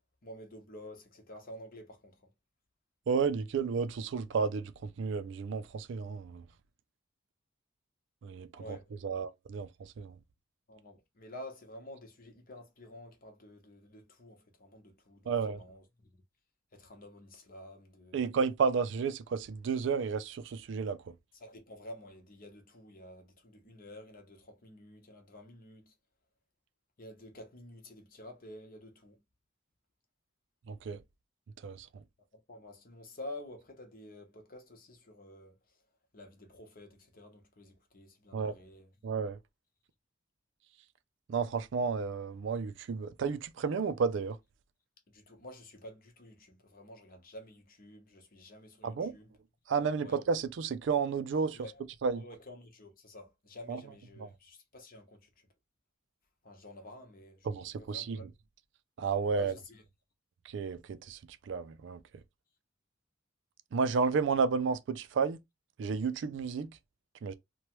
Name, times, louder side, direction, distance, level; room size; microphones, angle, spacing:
voice 1, 0.2-2.3 8.6-9.1 10.7-16.2 16.7-18.3 21.3-25.9 27.0-29.2 32.5-35.8 36.1-38.9 45.1-49.3 50.0-50.2 51.5-51.8 52.1-55.5 56.4-58.3 59.3-59.8, left 1 dB, 45° left, 0.9 m, -50 dB
voice 2, 3.1-6.4 8.2-8.6 9.0-10.2 15.3-15.6 18.1-21.1 30.7-31.0 31.6-31.9 38.3-38.5 39.0-39.4 41.3-44.4 48.8-49.1 49.7-51.6 52.0-52.2 53.7-53.8 54.2-54.3 57.5-58.2 59.0-59.5 60.4-61.2 61.5-62.0 63.7-65.4 65.8-66.7 67.2-67.3, right 5 dB, 65° right, 0.4 m, -32 dB
3.0 x 2.2 x 2.9 m
head